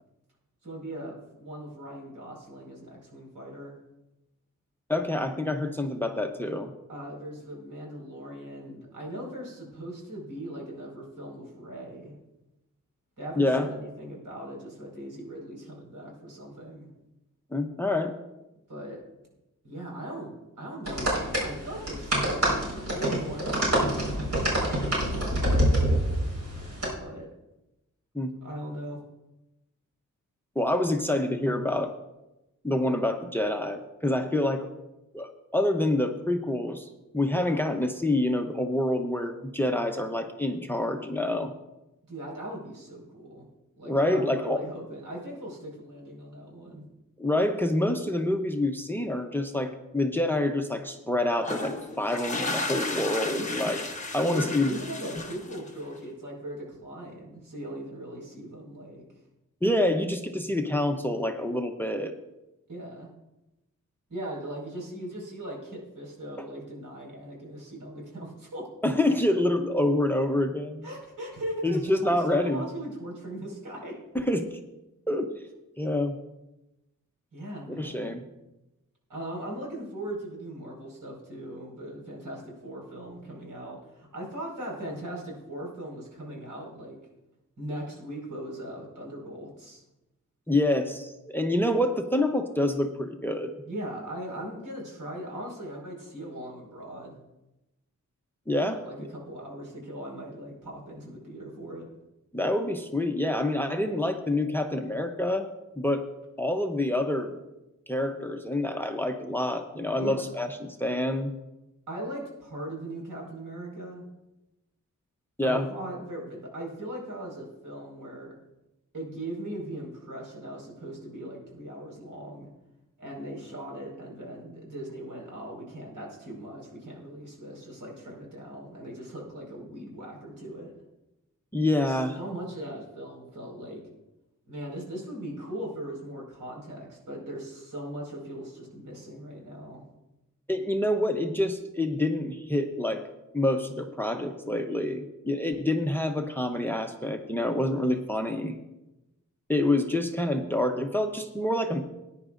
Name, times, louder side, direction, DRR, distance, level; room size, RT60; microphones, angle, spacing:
voice 1, 0.6-3.8 6.9-12.1 13.2-16.9 18.7-19.0 19.6-22.6 22.9-25.6 27.0-27.3 28.4-29.0 42.1-43.5 43.8-46.9 53.3-53.6 54.2-59.0 62.7-63.1 64.1-68.7 70.8-74.0 77.3-78.1 79.1-87.0 87.6-89.8 93.7-97.2 98.6-101.9 110.0-110.2 111.9-114.1 115.4-118.3 118.9-122.5 123.0-130.7 131.8-133.8 134.5-139.9, right 1 dB, 90° right, -2 dB, 4.8 m, -39 dB
voice 2, 4.9-6.7 13.4-13.7 17.5-18.1 28.1-28.3 30.6-31.9 32.6-34.7 35.1-36.9 37.1-41.5 43.9-44.7 47.2-53.8 54.1-54.8 59.6-62.1 66.4-66.5 68.8-70.9 71.6-72.6 74.1-74.5 75.1-75.3 75.8-76.2 77.7-78.2 90.5-93.5 98.5-98.8 102.3-105.5 105.8-106.1 106.4-107.3 107.9-111.3 115.4-115.7 131.5-132.2 140.5-143.0 143.3-148.6 149.5-151.8, left 1 dB, 5° left, 6 dB, 0.6 m, -27 dB
sound 1, 20.9-26.9, right 1 dB, 55° right, 4.6 m, -26 dB
sound 2, 51.4-55.9, left 2 dB, 25° left, 1.0 m, -34 dB
19.5 x 9.9 x 2.5 m, 0.96 s
wide cardioid pair, 165°, 31 cm